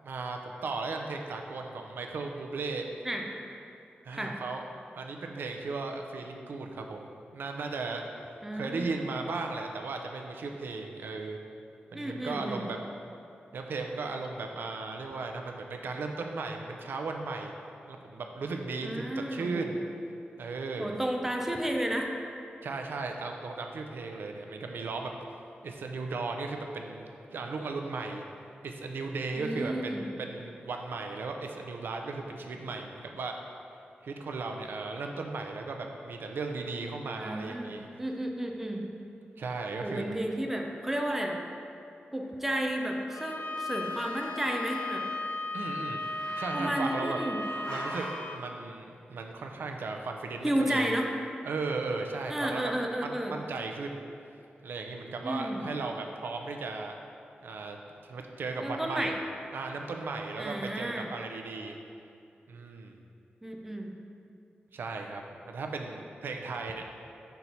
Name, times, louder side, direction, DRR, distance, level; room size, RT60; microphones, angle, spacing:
voice 1, 0.0-2.9 4.0-4.6 4.9-7.1 7.3-8.1 8.5-11.4 11.9-12.8 13.5-17.5 17.9-19.8 20.4-20.9 22.6-25.1 25.6-28.2 28.6-33.3 34.0-37.9 39.4-40.2 45.5-46.0 46.4-47.2 47.7-48.1 48.3-51.0 51.4-52.7 53.0-54.0 54.6-56.9 57.4-57.8 58.1-59.2 59.5-61.8 62.5-63.0 64.7-66.8, right 3 dB, 80° right, 3 dB, 0.5 m, -36 dB
voice 2, 8.4-9.0 11.9-12.7 18.8-19.8 20.8-22.1 29.4-30.0 37.2-38.8 39.8-41.4 42.1-45.0 46.5-47.4 50.4-51.1 52.3-53.3 55.2-55.7 58.6-59.1 60.4-61.1 63.4-63.9, right 1 dB, 10° right, 1 dB, 0.4 m, -32 dB
Growling, 42.2-43.4 43.7-45.1 46.0-47.0 47.4-48.3, equal, 25° left, 1.2 m, -45 dB
Bowed string instrument, 43.1-48.4, left 2 dB, 55° left, 0.4 m, -36 dB
4.6 x 4.0 x 5.7 m, 2.6 s
wide cardioid pair, 170°, 4 cm